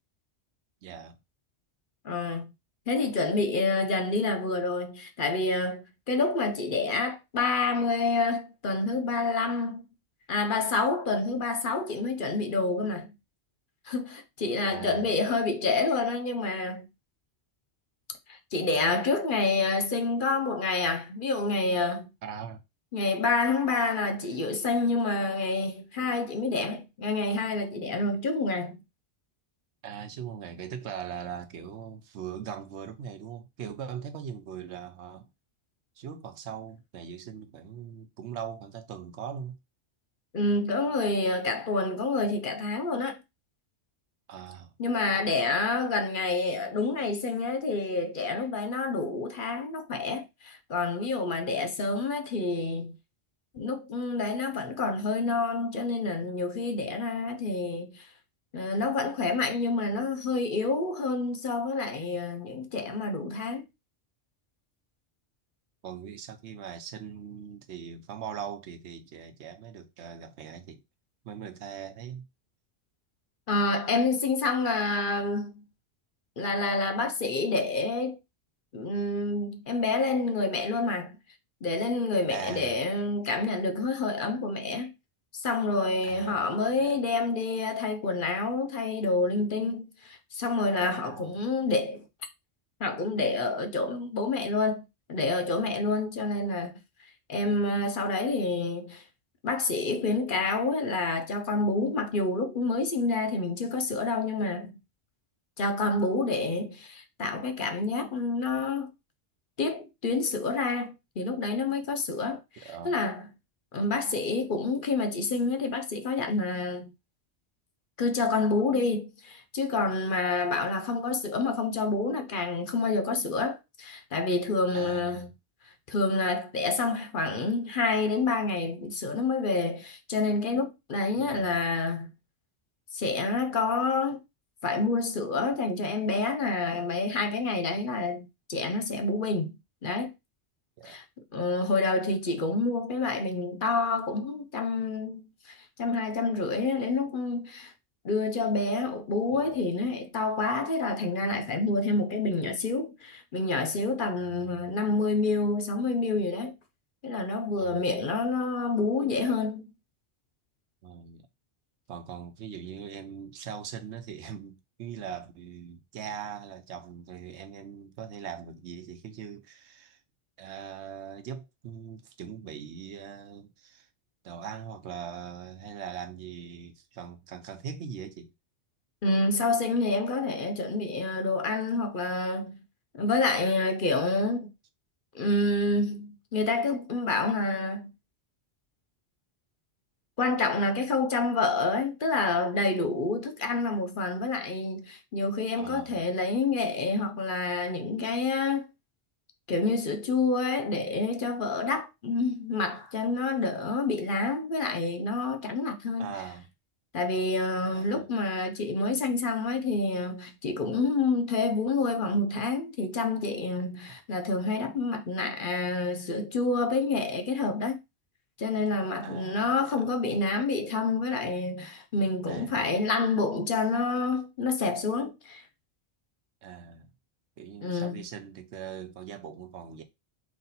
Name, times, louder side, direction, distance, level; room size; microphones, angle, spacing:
voice 1, 0.8-1.2 14.6-15.2 22.2-22.6 29.8-35.3 36.0-39.6 44.3-44.7 65.8-70.8 71.2-72.3 82.3-82.8 86.0-87.0 91.0-91.4 106.4-106.5 112.6-113.0 124.7-125.3 131.2-131.6 140.8-141.0 149.3-149.6 154.2-154.7 157.6-158.1 160.8-161.2 161.9-170.0 170.4-173.9 174.2-178.3 195.6-196.0 206.0-206.5 207.7-208.0 219.0-219.8 222.3-222.7 226.4-226.9 227.4-229.8, right 8 dB, 80° right, 0.9 m, -41 dB
voice 2, 2.0-2.5 2.9-9.8 10.3-13.1 13.9-16.9 18.3-22.1 22.9-28.8 40.3-43.2 44.8-52.9 53.5-58.1 58.5-63.6 73.5-75.6 76.4-78.2 78.7-81.2 81.6-84.9 85.3-92.1 92.8-94.8 95.1-96.8 97.3-99.0 99.4-104.7 105.6-108.9 109.6-113.3 113.7-116.9 118.0-125.3 125.9-132.1 132.9-134.2 134.6-139.5 139.8-140.1 140.8-141.0 141.3-147.7 148.0-156.5 157.0-159.7 179.0-182.6 182.9-184.5 185.1-187.9 190.2-198.7 199.5-206.1 206.9-217.8 218.4-225.4 227.6-228.0, left 3 dB, 55° left, 0.7 m, -28 dB
4.1 x 2.5 x 4.0 m
omnidirectional pair, 1.1 m